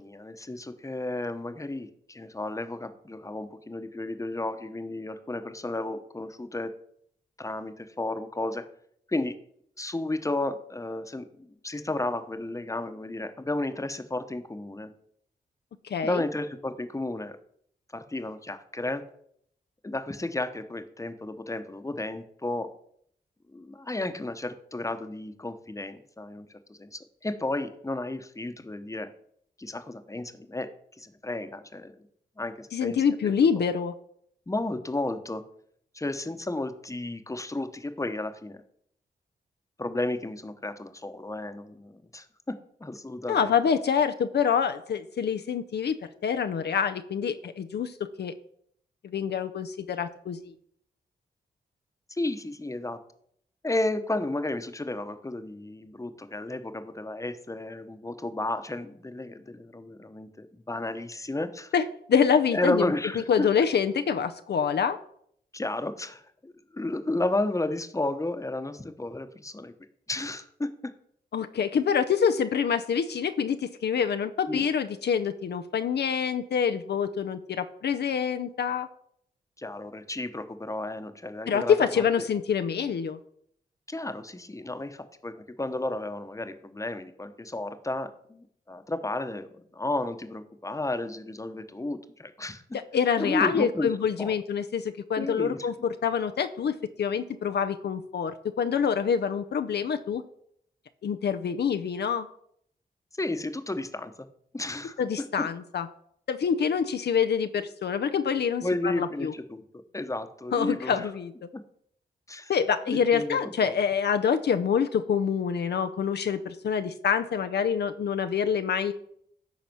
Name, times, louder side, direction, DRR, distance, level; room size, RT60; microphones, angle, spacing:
voice 1, 0.0-6.7 7.4-8.6 9.1-9.4 9.8-14.9 16.0-17.4 17.9-19.0 19.8-22.7 23.5-29.1 29.6-31.9 32.4-33.3 34.5-35.4 35.9-38.6 39.8-43.6 52.1-53.0 53.6-61.7 62.5-63.5 65.5-69.7 70.1-70.9 74.5-74.6 79.6-82.3 83.9-92.6 93.2-93.9 94.2-94.3 95.2-95.7 103.2-104.3 104.5-105.0 105.4-105.5 108.6-109.6 109.9-111.1 111.5-111.6 112.3-112.5 112.9-113.7, left 2 dB, 20° left, 9 dB, 1.0 m, -33 dB
voice 2, 15.8-16.2 32.7-33.9 43.3-48.3 49.0-50.5 61.7-62.9 63.3-65.0 71.3-78.9 81.5-83.2 92.7-100.2 101.0-102.3 105.0-105.9 106.3-109.3 110.5-111.3 112.5-118.9, left 7 dB, 70° left, 8 dB, 0.6 m, -26 dB
10.5 x 4.1 x 6.1 m, 0.67 s
cardioid pair, 55°, 18 cm